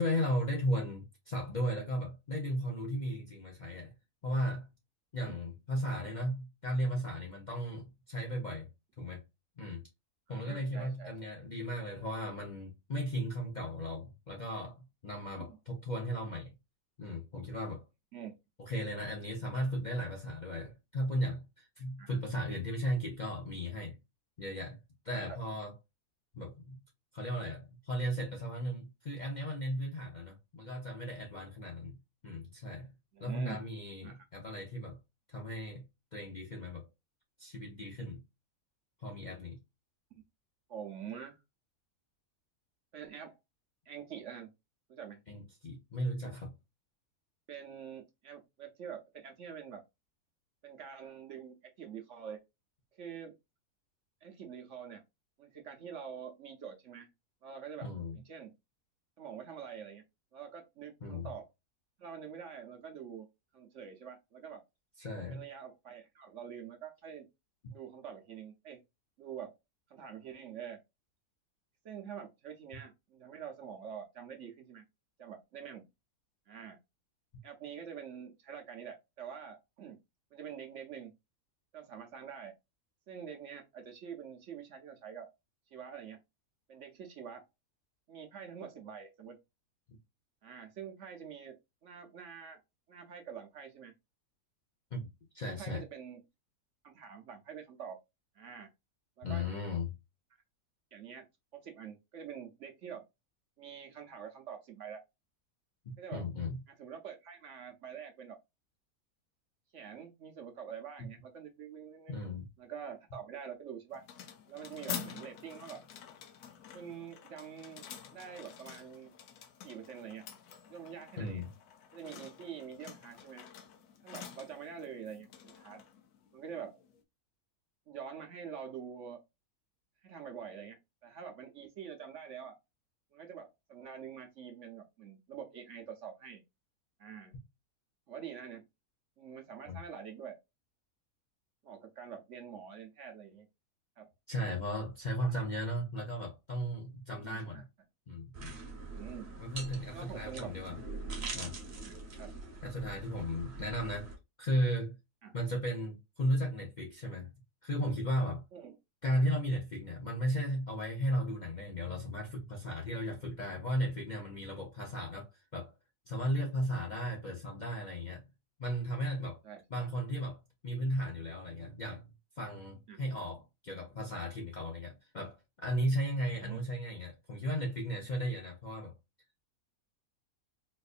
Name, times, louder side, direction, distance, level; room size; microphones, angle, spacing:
voice 1, 0.0-3.9 4.2-4.7 5.1-8.7 9.0-9.2 9.6-9.8 10.3-16.5 17.0-17.8 18.6-24.0 24.4-24.8 25.0-25.7 26.3-26.8 27.1-32.0 32.2-32.9 33.2-35.0 35.3-35.8 36.1-36.9 37.4-38.2 39.0-39.6 45.3-46.5 57.8-58.2 61.0-61.3 65.0-65.4 67.6-67.7 94.9-95.0 95.3-95.8 99.2-99.9 105.9-106.6 111.0-111.1 112.1-112.5 121.2-121.5 139.7-139.8 144.3-147.7 148.1-148.6 149.4-150.8 151.3-151.6 152.6-154.1 154.4-155.0 155.3-157.3 157.6-158.4 159.0-165.7 166.1-168.2 168.6-169.4 169.7-172.1 172.4-178.9, equal, 45° left, 0.6 m, -35 dB
voice 2, 10.3-11.1 15.3-15.5 18.1-18.4 22.0-22.2 25.1-25.4 33.1-33.6 34.0-34.2 40.1-40.2 40.7-41.4 42.9-43.4 43.9-44.5 44.9-45.2 47.5-49.8 50.6-52.4 53.0-53.3 54.2-55.0 55.4-57.1 57.4-58.5 59.2-60.0 60.3-61.5 62.0-63.3 63.5-64.6 65.3-67.3 67.7-68.8 69.2-69.6 69.9-70.8 71.8-74.8 75.2-75.9 76.5-76.8 77.4-80.0 80.3-81.1 81.7-82.5 83.1-85.3 85.7-86.2 86.7-87.5 88.1-89.4 90.4-92.6 92.9-93.9 95.4-96.2 96.8-98.0 98.3-98.7 99.2-99.5 100.9-101.2 101.5-103.0 103.6-105.0 106.0-106.2 106.7-108.4 109.7-112.1 112.6-114.0 114.5-115.8 116.7-117.8 118.1-119.1 119.6-120.2 120.7-121.4 121.9-123.4 124.0-125.8 126.3-126.8 127.9-129.2 130.0-132.6 133.1-136.4 137.0-137.3 138.1-138.6 139.2-140.4 141.6-143.5 144.0-144.1 145.2-145.3 147.2-147.6 148.9-149.3 149.9-150.5 151.8-152.3 155.2-155.3 158.5-158.8 169.4-169.9 172.9-173.0 176.3-176.6, right 8 dB, 60° right, 1.0 m, -46 dB
Shopping cart - carriage medium speed, 113.9-127.0, left 8 dB, 90° left, 1.2 m, -48 dB
sound 1, 148.3-154.2, right 3 dB, 40° right, 1.1 m, -43 dB
4.1 x 2.6 x 2.4 m
omnidirectional pair, 1.6 m